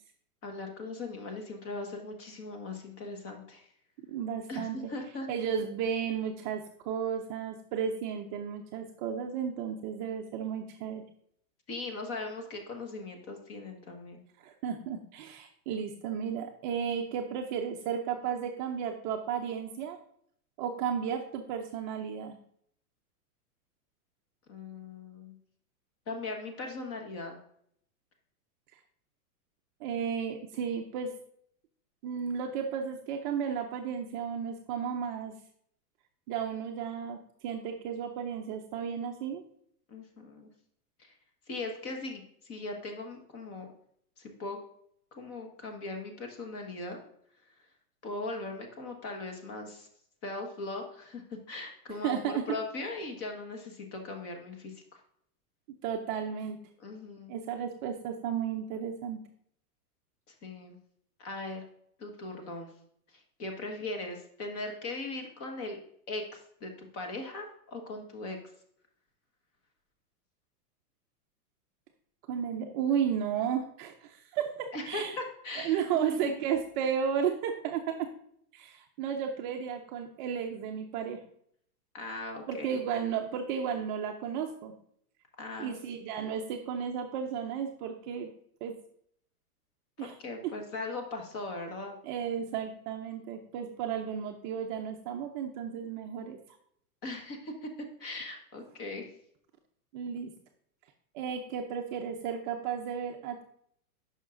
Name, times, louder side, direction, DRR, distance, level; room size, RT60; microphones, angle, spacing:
voice 1, 0.4-3.7 4.5-5.3 11.7-14.2 24.5-25.3 26.1-27.4 39.9-40.5 41.0-41.1 41.5-43.7 44.2-44.6 45.2-47.0 48.0-49.9 50.2-55.0 56.8-57.3 60.4-60.8 61.2-61.6 62.0-62.7 63.1-65.8 66.1-68.4 74.7-76.3 81.9-82.8 85.4-85.8 90.0-92.0 97.0-97.7 98.0-99.1, left 2 dB, 30° left, 3 dB, 1.4 m, -39 dB
voice 2, 4.1-4.9 5.3-11.0 14.4-20.0 20.6-22.4 29.8-31.1 32.0-35.3 36.3-39.4 51.9-52.6 55.8-56.6 57.3-59.2 72.3-75.2 75.6-78.1 78.5-81.2 82.5-84.7 85.6-88.3 88.6-88.7 90.0-90.2 92.0-96.4 99.9-100.3 101.1-103.4, right 8 dB, 35° right, 4 dB, 0.5 m, -33 dB
9.1 x 5.7 x 2.5 m, 0.67 s
hypercardioid pair, 130°, 45 cm